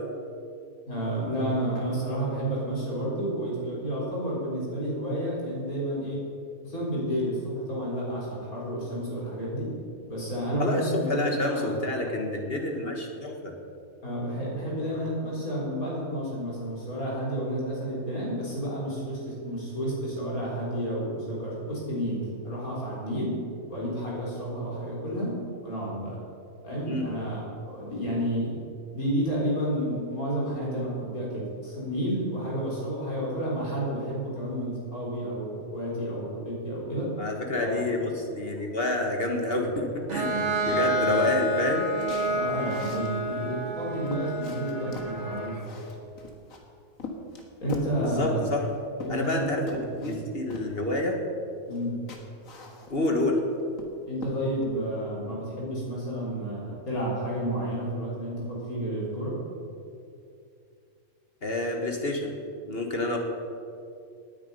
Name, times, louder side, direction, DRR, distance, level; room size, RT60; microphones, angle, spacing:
voice 1, 0.9-6.2 6.6-9.7 10.1-11.7 14.0-23.3 23.7-25.3 25.6-26.2 26.6-28.5 28.9-37.1 37.5-37.7 40.2-40.5 42.3-45.5 47.6-48.4 49.0-50.2 51.7-52.0 54.1-59.3, right 1 dB, 85° left, -5 dB, 4.4 m, -31 dB
voice 2, 10.6-13.5 26.9-27.1 37.2-40.3 40.6-41.9 48.0-48.7 49.1-49.6 50.0-51.2 52.9-53.4 61.4-62.3 62.7-63.2, left 2 dB, 45° left, 2 dB, 1.7 m, -28 dB
Bowed string instrument, 40.1-45.7, equal, 55° right, 1.7 m, -29 dB
sound 1, 42.0-43.1 43.7-43.8 44.1-45.2 45.6-46.6 47.0-48.0 48.6-49.4 49.7-50.2 50.5-50.7 51.7-51.8 52.1-53.1 53.5-53.9 54.2-54.7, left 3 dB, 65° left, 2.0 m, -41 dB
18.5 x 9.2 x 5.5 m, 2.5 s
omnidirectional pair, 1.5 m